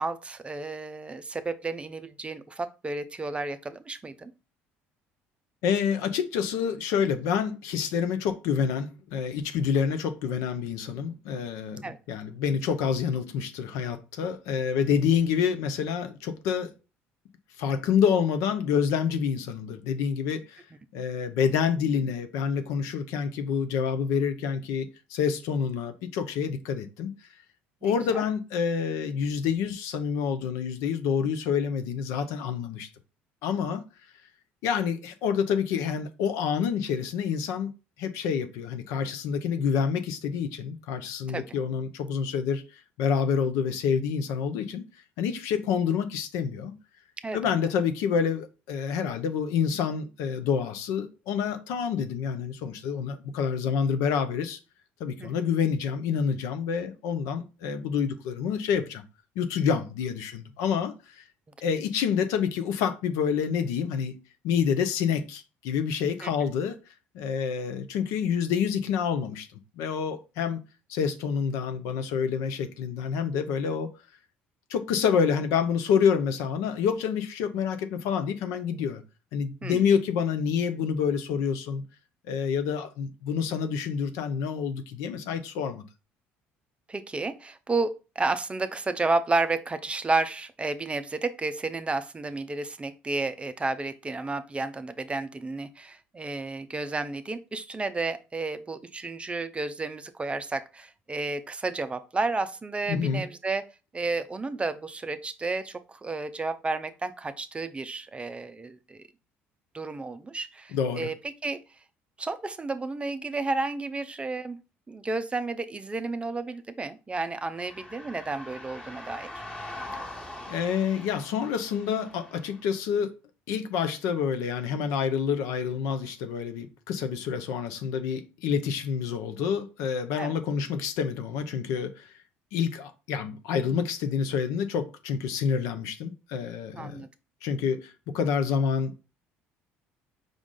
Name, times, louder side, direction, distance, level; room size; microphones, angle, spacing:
voice 1, 0.0-4.3 11.8-12.0 27.8-28.2 41.3-41.6 47.2-47.5 55.2-55.5 66.2-66.5 79.6-79.8 86.9-103.6 103.9-109.0 109.7-111.6 112.2-114.6 114.9-119.3 130.2-130.3 136.8-137.1, right 3 dB, 20° right, 0.5 m, -32 dB
voice 2, 5.6-16.7 17.6-20.6 20.9-27.1 27.8-32.9 33.4-33.8 34.6-37.7 38.0-42.6 43.0-44.8 45.2-46.7 47.3-54.6 55.0-59.0 59.4-61.2 61.6-64.2 64.4-66.8 67.1-70.6 70.9-73.9 74.7-79.0 79.3-81.8 82.3-85.8 102.9-103.2 110.7-111.1 120.5-123.2 123.5-132.1 132.5-137.0 137.4-138.9, left 7 dB, 75° left, 0.6 m, -28 dB
Passing Car (Wet road), 117.5-122.7, left 1 dB, 15° left, 1.2 m, -42 dB
5.1 x 2.4 x 3.7 m
supercardioid pair, 75°, 6 cm